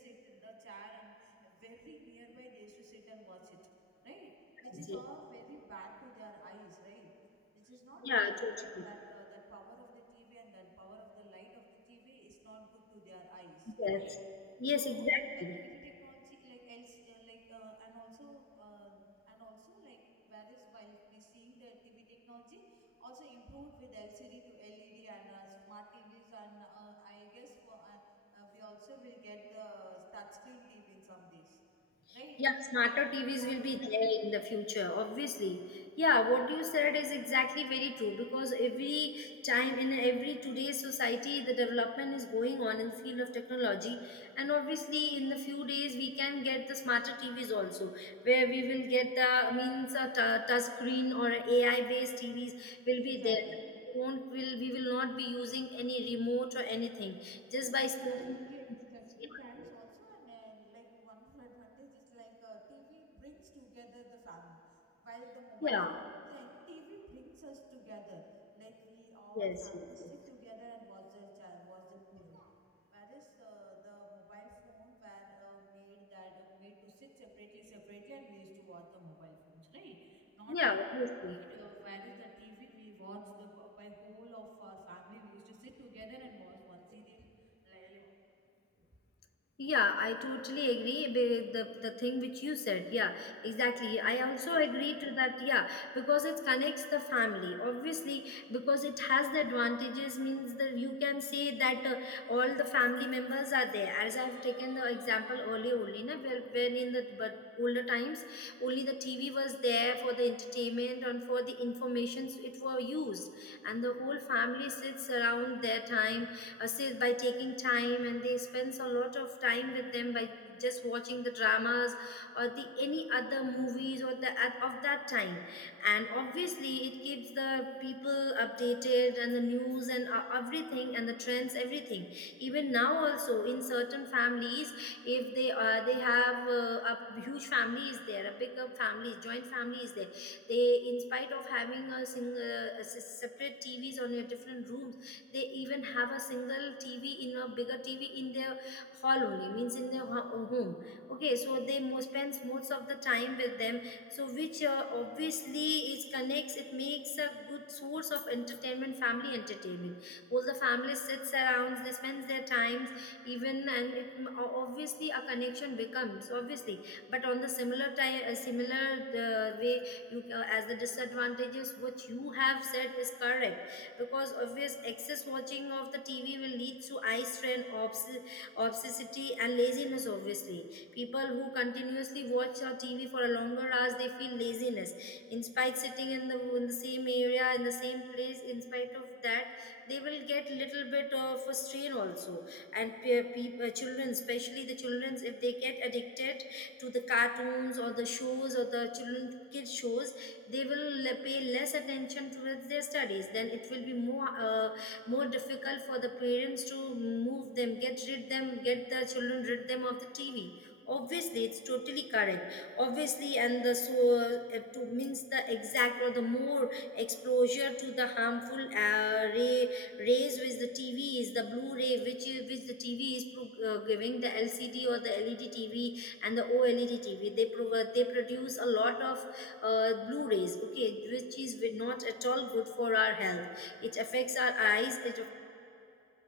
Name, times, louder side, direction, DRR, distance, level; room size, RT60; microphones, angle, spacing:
voice 1, 0.0-3.6 4.0-4.3 4.6-7.1 7.5-14.1 14.7-15.1 15.4-28.0 28.3-31.6 32.1-32.4 33.4-33.9 52.5-52.7 53.0-53.6 57.5-64.6 65.0-66.0 66.3-68.2 68.5-72.5 72.9-80.8 81.5-87.3 87.6-88.2 88.8-88.9 94.7-94.8, right 2 dB, 75° right, 0 dB, 2.2 m, -53 dB
voice 2, 4.6-5.0 8.0-8.5 13.8-14.0 14.6-15.5 32.4-53.4 53.9-58.2 65.6-65.9 69.3-70.1 80.5-81.4 89.6-210.5 210.9-235.3, left 2 dB, 55° left, 8 dB, 0.7 m, -34 dB
Singing, 102.2-107.5, left 2 dB, 35° left, 2.0 m, -57 dB
25.0 x 14.5 x 3.2 m, 2.7 s
head